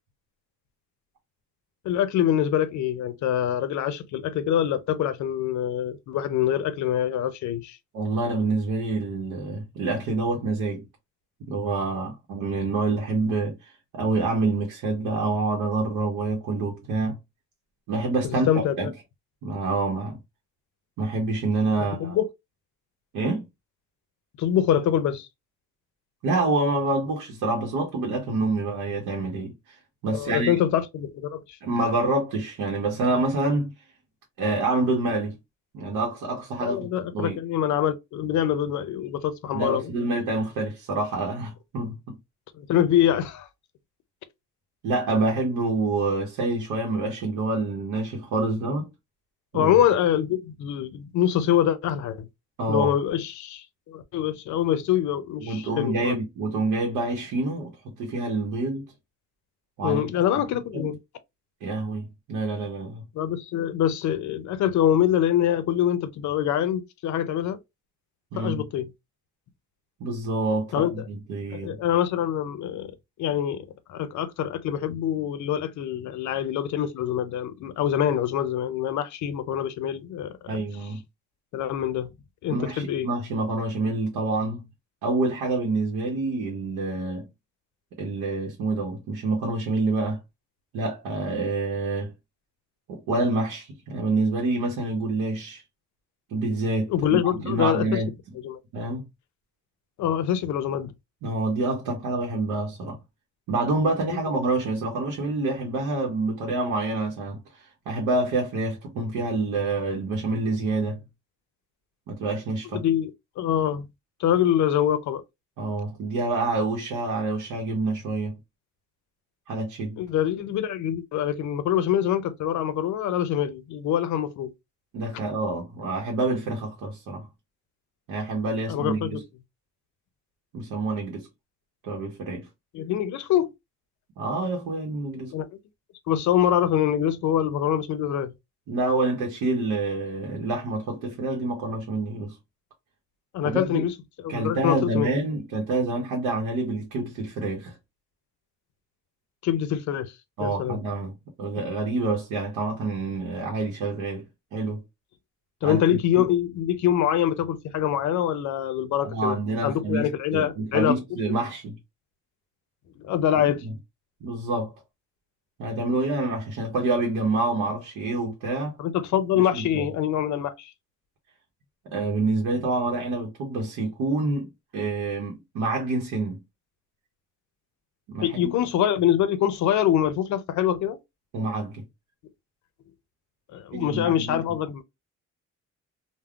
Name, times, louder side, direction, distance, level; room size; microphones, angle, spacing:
voice 1, 1.8-7.8 18.2-18.7 22.0-22.2 24.4-25.3 30.1-31.4 36.6-39.9 42.6-43.5 49.5-52.3 52.7-56.2 59.8-61.0 63.1-67.6 68.4-68.9 70.7-70.9 71.5-72.9 73.2-80.6 81.5-82.1 82.4-83.1 96.9-97.9 98.4-98.6 100.0-100.9 104.1-104.2 112.7-113.1 113.4-113.9 114.2-115.2 120.0-124.5 128.7-129.2 132.7-133.5 135.3-135.5 136.1-138.3 143.3-143.9 144.2-145.1 149.4-150.1 150.4-150.8 155.6-159.4 159.6-160.9 161.3-161.4 163.0-163.6 168.8-170.7 178.2-181.0 183.5-184.8, left 10 dB, 70° left, 0.5 m, -24 dB
voice 2, 7.9-10.9 11.5-17.2 17.9-18.5 18.8-18.9 19.4-20.2 21.0-22.2 23.1-23.5 26.2-29.8 30.0-30.5 31.6-33.7 34.4-35.4 35.7-36.9 37.1-37.4 39.5-42.2 44.8-48.9 49.5-49.7 52.6-52.9 55.4-58.8 59.8-60.0 60.7-60.9 61.6-63.0 68.3-68.6 70.0-71.8 80.5-81.0 82.5-84.6 85.0-87.3 88.0-90.2 90.7-92.1 92.9-95.6 96.3-97.2 97.4-98.1 98.7-99.1 101.2-103.0 103.5-111.0 112.1-112.8 115.6-118.4 119.5-120.0 124.9-127.3 128.1-129.2 130.5-131.3 131.8-132.5 134.2-135.3 138.7-142.3 143.4-143.8 144.3-147.7 150.4-154.8 155.6-155.8 156.2-156.3 159.0-161.8 163.4-163.7 164.2-164.7 165.6-168.7 169.3-169.9 171.9-176.4 178.1-178.5 181.3-181.8 183.7-184.4, right 2 dB, 90° right, 0.8 m, -27 dB
3.4 x 2.1 x 2.3 m
cardioid pair, 90°, 30 cm